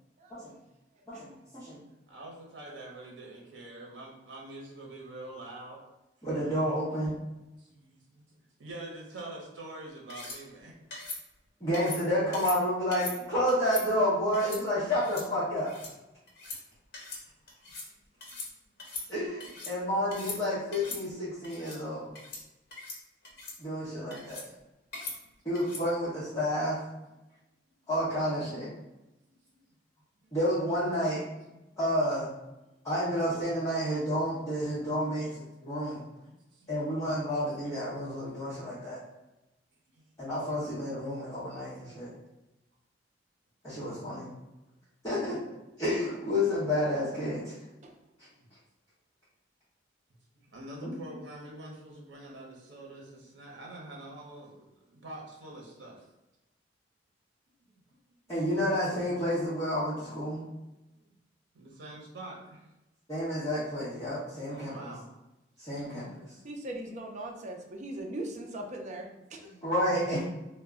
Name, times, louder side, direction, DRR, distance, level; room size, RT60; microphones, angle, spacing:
voice 1, 0.2-0.6 1.1-1.3 47.8-47.9 66.4-69.5 70.1-70.2, right 1 dB, 40° right, 2 dB, 0.4 m, -40 dB
voice 2, 1.1-1.8 6.2-7.1 11.6-15.7 19.1-22.1 23.6-24.4 25.4-26.8 27.9-28.7 30.3-31.3 31.8-32.3 32.8-36.1 36.7-39.0 40.2-42.1 43.6-44.3 45.0-45.4 45.8-47.6 48.2-48.3 50.8-50.9 58.3-60.5 63.1-64.9 65.6-66.4 69.6-70.2, equal, 15° left, -12 dB, 0.8 m, -30 dB
voice 3, 2.1-5.8 7.6-10.8 17.6-17.7 18.3-18.4 29.3-29.6 31.5-31.8 36.3-36.9 39.9-40.0 48.3-48.5 50.3-56.1 57.7-57.8 61.0-61.1 61.5-62.7 64.5-65.1 69.4-70.2, right 2 dB, 85° right, -2 dB, 0.6 m, -46 dB
sound 1, 10.1-10.4 10.9-11.2 11.7-12.0 12.3-12.6 12.9-13.2 13.5-13.8 14.3-14.6 15.0-15.3 15.6-15.9 16.3-16.6 16.9-17.2 17.5-17.9 18.2-18.5 18.8-19.7 20.1-20.4 20.7-21.0 21.4-21.8 22.1-22.4 22.7-23.0 23.2-23.6 24.1-24.5 24.9-25.2 25.5-25.8, left 3 dB, 60° left, 0.9 m, -40 dB
2.1 x 2.0 x 3.5 m, 0.98 s
head